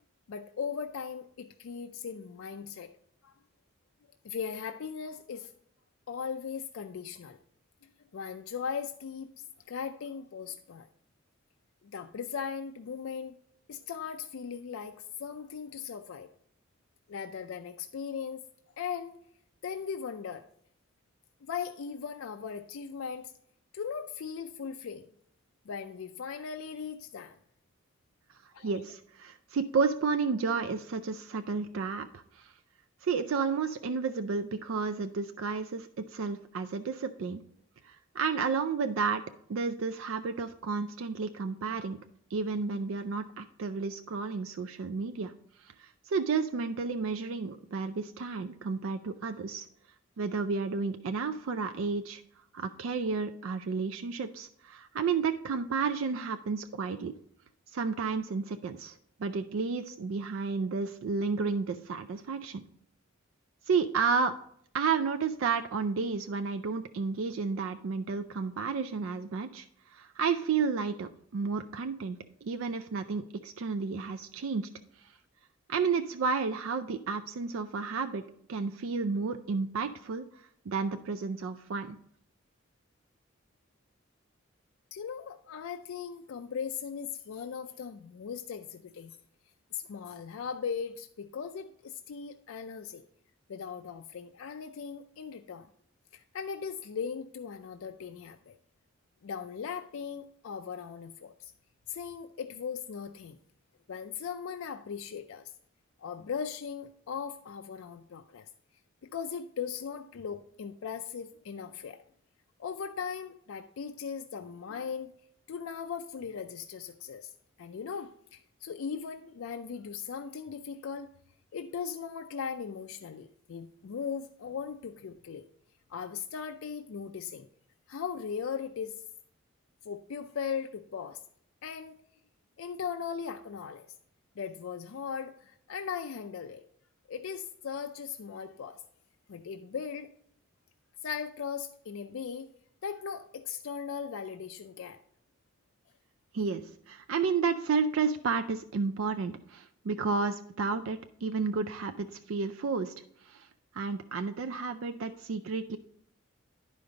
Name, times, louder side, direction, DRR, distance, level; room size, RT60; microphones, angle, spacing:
voice 1, 0.3-2.9 3.2-3.3 4.2-5.5 6.1-7.4 7.8-10.9 11.8-13.4 13.7-16.3 17.1-18.4 18.8-19.2 19.6-20.5 21.5-23.3 23.7-25.1 25.7-27.4 28.5-28.7 84.9-89.2 89.7-93.0 93.5-95.7 96.1-98.6 99.2-101.5 101.9-103.4 103.9-105.5 106.0-108.5 109.0-112.0 112.6-115.1 115.5-117.3 117.6-121.1 121.5-125.4 125.9-127.5 127.9-129.0 129.8-131.2 131.6-132.0 132.6-133.9 134.4-136.6 137.1-138.8 139.3-140.1 141.0-142.5 142.8-145.0, left 6 dB, 75° left, 7 dB, 0.4 m, -38 dB
voice 2, 28.6-32.5 33.0-37.4 37.8-39.2 39.5-42.0 42.3-45.3 45.6-49.7 50.2-52.2 52.5-57.1 57.7-62.6 63.7-64.3 64.7-74.7 75.0-75.1 75.7-78.2 78.5-82.0 146.3-152.9 153.2-153.5 153.7-155.8, right 5 dB, 75° right, 9 dB, 0.4 m, -32 dB
10.5 x 5.1 x 3.9 m, 0.67 s
head